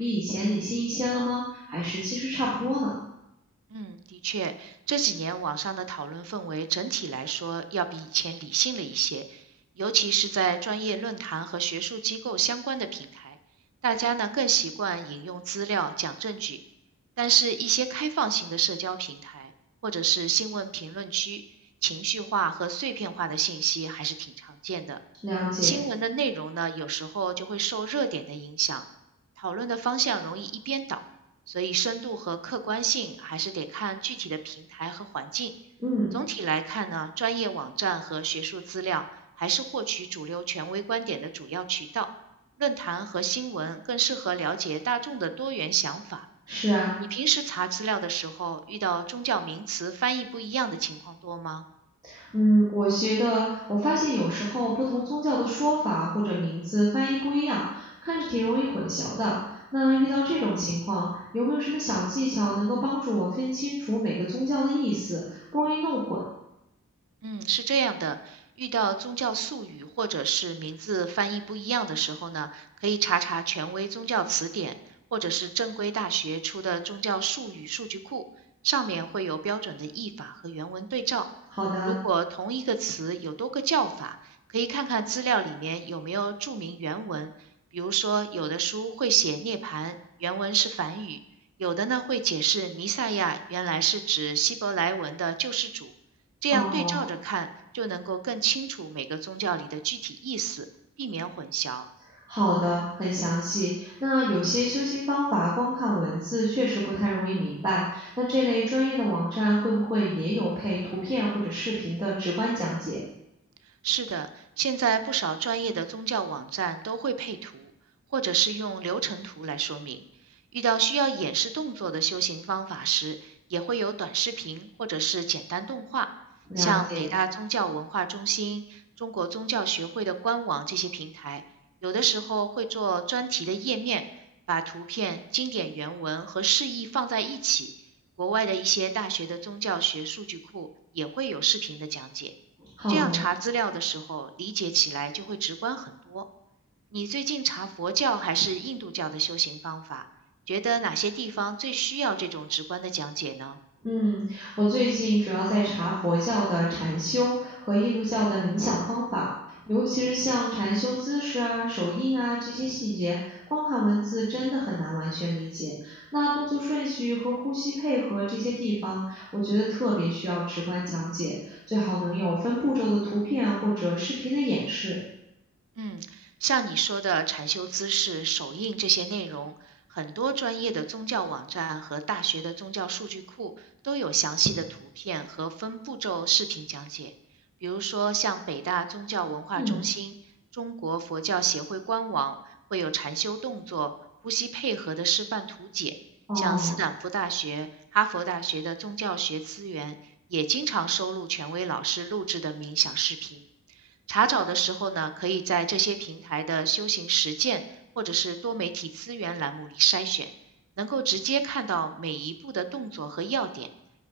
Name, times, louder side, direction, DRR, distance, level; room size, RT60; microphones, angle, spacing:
voice 1, 0.0-2.9 25.2-25.7 35.8-36.2 46.5-46.9 52.0-66.2 81.6-81.9 96.5-97.0 102.3-113.0 126.5-127.1 142.8-143.2 153.8-159.3 159.7-175.0 189.6-189.8 196.3-196.8, equal, 15° right, -8 dB, 1.2 m, -27 dB
voice 2, 3.7-9.4 9.8-13.4 13.8-16.6 17.2-19.5 19.8-21.4 21.8-25.0 25.6-28.8 29.4-31.0 31.5-35.5 36.1-39.0 39.4-42.1 42.6-46.3 47.0-51.6 67.2-74.7 75.1-78.2 78.6-81.2 81.9-84.2 84.5-87.3 87.7-91.2 91.6-95.9 96.4-97.5 97.7-100.7 101.0-101.9 113.8-117.7 118.1-120.0 120.5-126.1 126.6-131.4 131.8-134.0 134.5-137.7 138.2-140.7 140.9-142.3 142.9-146.2 146.9-150.1 150.5-153.6 175.8-179.5 179.9-187.1 187.6-190.1 190.5-192.3 192.7-193.9 194.2-195.9 196.3-197.7 197.9-199.9 200.3-203.5 204.1-207.6 208.0-210.3 210.8-213.7, right 7 dB, 75° right, 10 dB, 0.5 m, -29 dB
8.3 x 5.3 x 3.5 m, 0.83 s
head